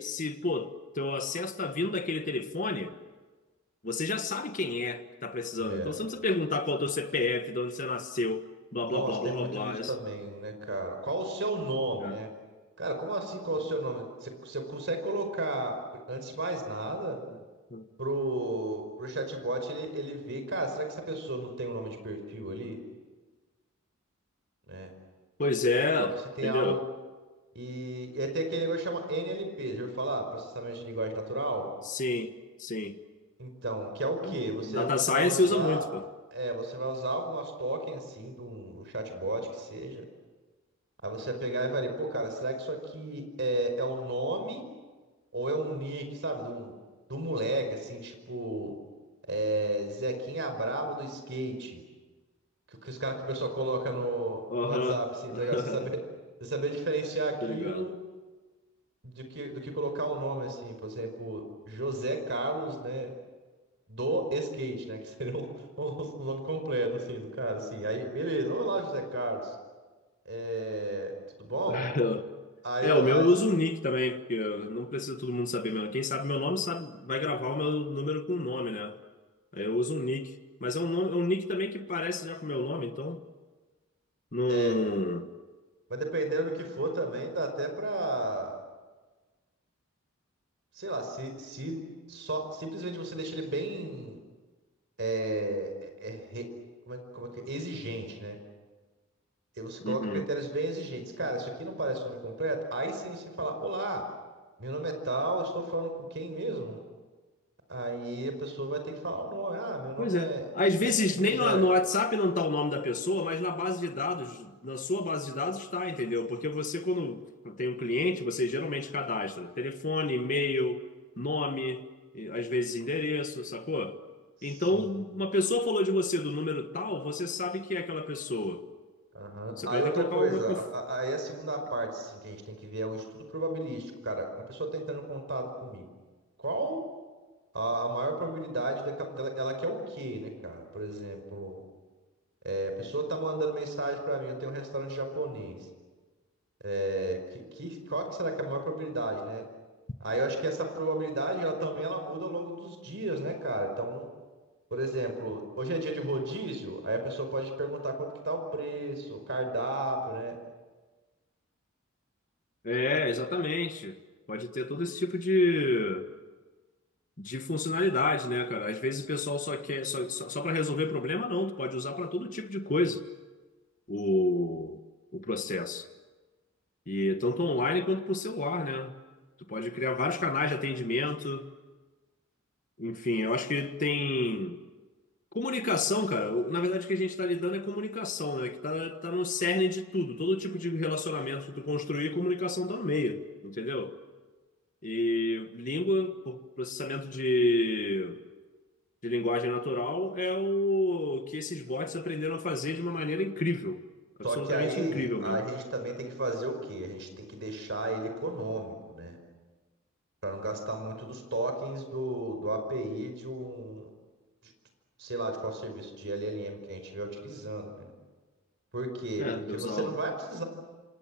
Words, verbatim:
se, pô, teu acesso tá vindo daquele telefone, você já sabe quem é que tá precisando. É. Então você não precisa perguntar qual é o teu C P F, de onde você nasceu, blá, blá, Nossa, blá, blá, blá, blá. Também, né, cara? Qual o seu nome, é. né? Cara, como assim qual o seu nome? Você, você consegue colocar, antes de mais nada, pro, pro chatbot ele, ele ver, cara, será que essa pessoa não tem um nome de perfil ali? Né? Pois é, você tem algo... E, e até aquele negócio chama N L P, já ouviu falar? Processamento de linguagem natural? Sim, sim. Então, que é o quê? Você Data Science usa muito, pô. É, você vai usar algumas tokens assim, de um chatbot que seja. Aí você vai pegar e vai dizer, pô, cara, será que isso aqui é, é o nome ou é um nick, sabe? Do, do moleque, assim, tipo, é, Zequinha Bravo do skate. Que, que os caras que o pessoal coloca no uhum. WhatsApp, assim, tá ligado? Você saber, você saber diferenciar aquilo do que, do que colocar o nome, assim, por exemplo, José Carlos, né? Do skate, né? Que seria o um, um nome completo, assim, do cara, assim. Aí, beleza, vamos lá, José Carlos. É... Tudo bom? Aí, é, o meu eu uso um nick também, porque não precisa todo mundo saber meu. Quem sabe meu nome sabe, vai gravar o meu número com o nome, né? Aí eu uso um nick. Mas é um, nome, é um nick também que parece já com o meu nome, então... Não... É. Mas dependendo do que for também, dá até pra... Sei lá, se, se só, simplesmente você deixa ele bem é, é, como é, como é que é? exigente, né? E você coloca uhum. critérios bem exigentes. Cara, isso aqui não parece o nome completo? Aí sim você fala, olá, meu nome é tal, estou falando com quem mesmo? Aí a pessoa vai ter que falar o nome. Ah, meu nome pois é. é... Às vezes nem no, no WhatsApp não está o nome da pessoa, mas na base de dados, na sua base de dados está, entendeu? Porque você, quando tem um cliente, você geralmente cadastra telefone, e-mail, nome, às vezes endereço, sacou? Então, Sim. uma pessoa falou de você do número tal, você sabe que é aquela pessoa. Uhum. Você aí, outra coisa, uma... aí a segunda parte assim, que a gente tem que ver é um estudo probabilístico, cara. A pessoa está entrando em contato comigo. Qual a maior probabilidade dela, ela quer o quê, né, cara? Por exemplo, é, a pessoa está mandando mensagem para mim, eu tenho um restaurante japonês. É, que, que, qual que será que é a maior probabilidade, né? Aí eu acho que essa probabilidade ela também ela muda ao longo dos dias, né, cara? Então, por exemplo, hoje é dia de rodízio, aí a pessoa pode perguntar quanto que tá o preço, o cardápio, né? É, exatamente. Pode ter todo esse tipo de, de funcionalidade, né, cara? Às vezes o pessoal só quer, só, só, só para resolver problema, não. Tu pode usar para todo tipo de coisa o, o processo. E tanto online quanto por celular, né? Tu pode criar vários canais de atendimento. Enfim, eu acho que tem... Comunicação, cara. Na verdade, o que a gente está lidando é comunicação, né? Que tá, tá no cerne de tudo. Todo tipo de relacionamento que tu construir, comunicação tá no meio, entendeu? E língua, processamento de, de linguagem natural é o que esses bots aprenderam a fazer de uma maneira incrível. Só que aí, incrível, a gente também tem que fazer o quê? A gente tem que deixar ele econômico, né? Para não gastar muito dos tokens do, do A P I de um, de, sei lá, de qual serviço de L L M que a gente estiver utilizando, né? Por quê? É, Porque você não vai precisar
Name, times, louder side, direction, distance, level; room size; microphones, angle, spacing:
voice 1, 0.0-3.0 3.8-8.4 8.7-9.9 12.0-12.2 17.7-17.9 25.4-26.2 26.4-26.8 31.9-32.3 32.6-33.0 34.2-34.4 34.7-36.0 54.5-55.0 55.3-55.9 57.4-57.9 71.7-72.2 72.8-79.0 79.5-80.3 80.6-83.2 84.3-85.3 99.8-100.3 110.0-120.8 121.2-121.8 122.1-124.0 124.4-128.7 129.6-130.6 162.6-164.0 164.3-166.1 167.2-173.0 173.9-174.8 175.1-175.9 176.9-178.9 179.5-181.5 182.8-184.6 185.3-194.0 194.8-198.2 199.0-203.8 204.2-205.4 219.2-219.9, left 2 dB, 40° left, 1.4 m, -30 dB
voice 2, 5.6-6.0 8.8-12.3 12.8-15.8 16.1-17.2 18.0-22.8 24.7-24.9 25.9-26.8 27.6-31.7 33.4-35.9 36.3-40.0 41.0-44.6 45.3-46.7 47.1-48.7 49.3-51.8 52.8-56.0 56.4-57.9 59.0-63.1 63.9-65.5 65.8-69.6 70.3-71.9 72.6-73.3 84.5-84.8 85.9-88.6 90.7-91.8 92.1-94.2 95.0-96.5 96.9-98.4 99.6-104.1 104.6-106.8 107.7-110.5 110.8-111.7 124.4-125.0 129.1-135.9 136.4-136.8 137.5-141.6 142.4-145.6 146.6-149.4 150.0-154.1 154.7-160.4 204.2-209.2 210.2-213.9 215.0-217.9 218.7-220.5, right 2 dB, 65° right, 5.3 m, -33 dB
27.5 x 26.5 x 7.7 m
head